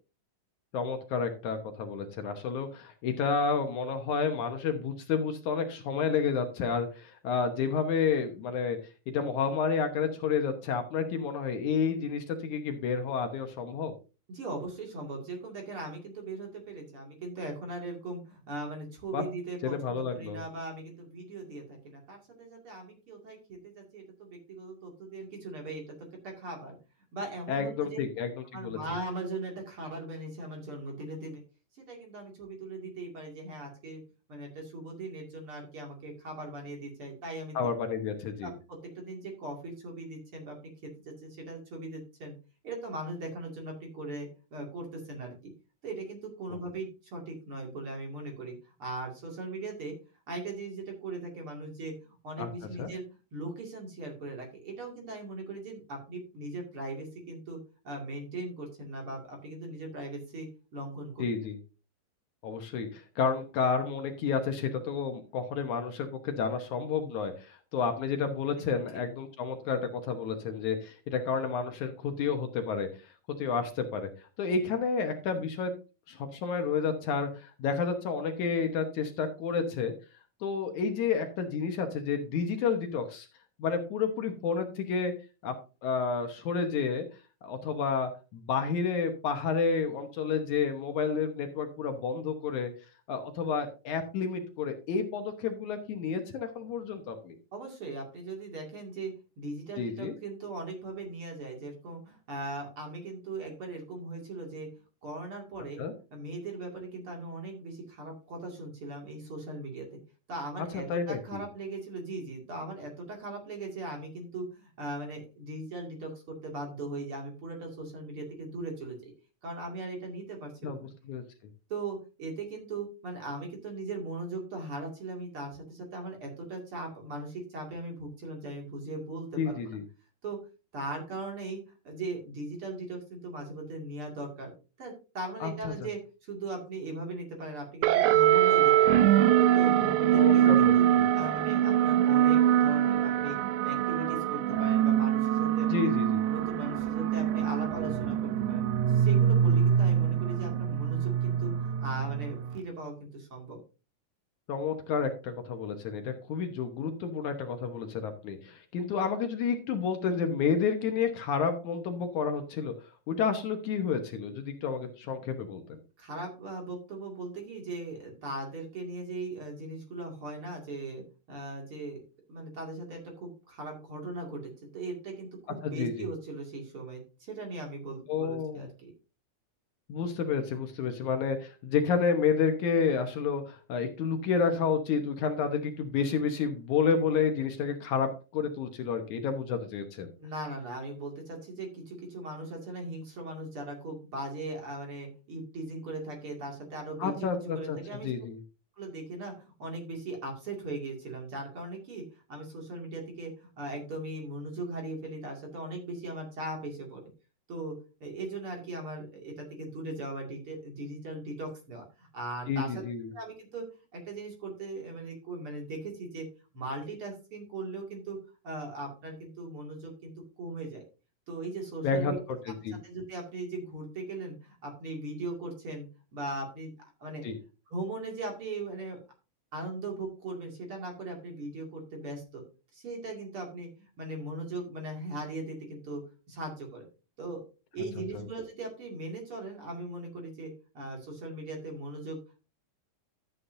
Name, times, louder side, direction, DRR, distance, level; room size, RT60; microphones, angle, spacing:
voice 1, 0.7-8.8 9.1-13.9 19.1-19.3 19.6-20.4 27.5-28.8 37.6-38.5 52.4-52.5 52.8-52.9 61.2-61.6 62.4-72.9 73.3-74.1 74.4-75.7 76.1-79.9 80.4-83.3 83.6-85.1 85.4-85.5 85.8-87.1 87.4-92.7 93.1-97.4 99.8-100.1 105.8-105.9 110.9-111.4 120.6-120.8 121.1-121.2 129.4-129.8 135.4-135.7 140.1-140.7 145.7-146.2 154.5-162.7 163.1-165.8 175.6-176.1 178.1-178.7 179.9-190.1 197.0-197.8 198.0-198.4 212.5-213.1 221.8-222.1 222.5-222.7 227.2-227.4 238.1-238.2, left 6 dB, 70° left, 6 dB, 2.4 m, -30 dB
voice 2, 14.3-26.0 26.2-26.8 27.1-28.0 28.5-31.4 31.9-34.0 34.3-37.6 38.4-40.6 40.8-42.3 42.6-45.5 45.8-49.9 50.3-52.0 52.2-53.0 53.3-57.6 57.8-60.5 60.7-61.2 68.7-68.8 97.5-99.1 99.4-104.7 105.0-105.8 106.1-110.0 110.3-119.1 119.4-120.9 121.7-129.8 130.2-130.4 130.7-139.1 139.4-140.9 141.1-143.4 143.6-145.9 146.3-153.6 166.0-172.0 172.3-178.9 190.2-197.3 197.5-198.1 198.8-207.0 207.5-212.8 213.1-216.3 216.5-218.2 218.4-220.1 220.4-220.8 221.3-222.2 222.7-225.9 226.1-226.7 227.0-227.2 227.7-229.0 229.5-232.4 232.7-236.0 236.3-236.9 237.2-237.4 237.7-242.2, right 2 dB, 45° right, 1 dB, 2.9 m, -39 dB
Slow Abstract Guitar, 137.8-152.6, right 11 dB, 75° right, 2.0 m, -24 dB
13.0 x 8.4 x 2.7 m, 0.32 s
omnidirectional pair, 3.8 m